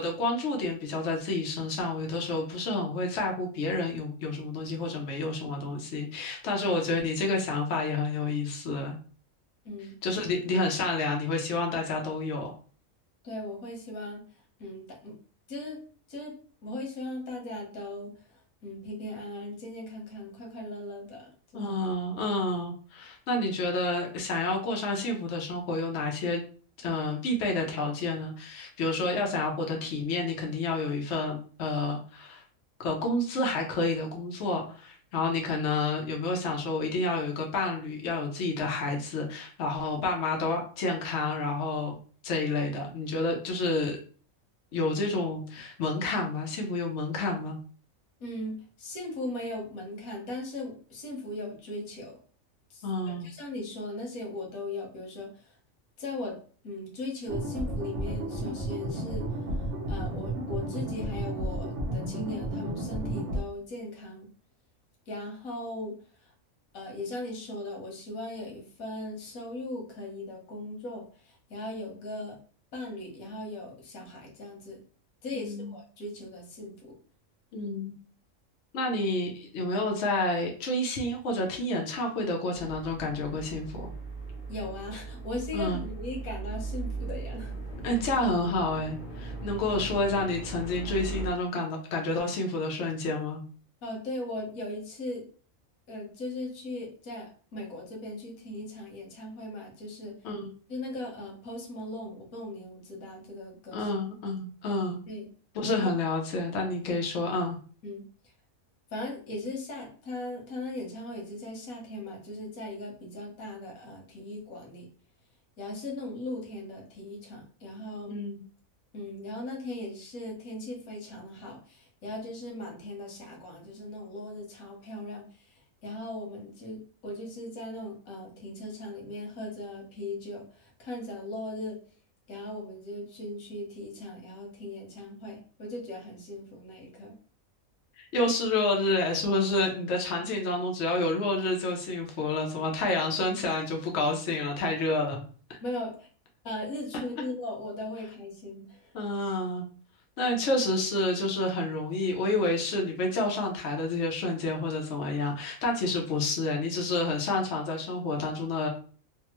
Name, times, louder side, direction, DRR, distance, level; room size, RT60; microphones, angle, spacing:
voice 1, 0.0-8.9 10.0-12.5 21.5-26.4 26.8-32.4 32.8-41.9 42.2-44.0 44.7-47.6 52.8-53.3 75.3-75.7 77.5-78.0 78.7-83.9 85.5-85.8 87.8-93.4 100.2-100.5 103.7-105.0 105.5-107.6 118.1-118.4 138.0-145.2 145.5-145.6 148.9-149.6 150.2-158.7, left 2 dB, 60° left, 1 dB, 0.9 m, -29 dB
voice 2, 9.6-10.0 13.2-14.2 14.6-15.2 15.5-15.8 16.1-16.3 16.6-18.2 18.6-21.8 48.2-52.2 52.7-55.5 56.0-56.4 56.6-64.3 65.1-66.3 66.7-72.4 72.7-74.8 75.2-76.9 84.5-87.5 93.8-95.2 95.9-100.2 100.7-103.9 105.1-105.3 105.6-105.9 106.8-106.9 107.8-108.0 108.9-114.9 115.6-118.2 118.9-125.5 125.8-131.8 132.3-137.2 140.2-140.3 145.6-146.1 146.4-148.9, left 1 dB, 90° left, 0 dB, 1.4 m, -38 dB
sound 1, 57.3-63.4, right 1 dB, 60° right, 1.0 m, -32 dB
sound 2, 82.5-91.3, right 3 dB, 40° left, 1.1 m, -38 dB
3.3 x 2.0 x 2.9 m, 0.42 s
omnidirectional pair, 1.4 m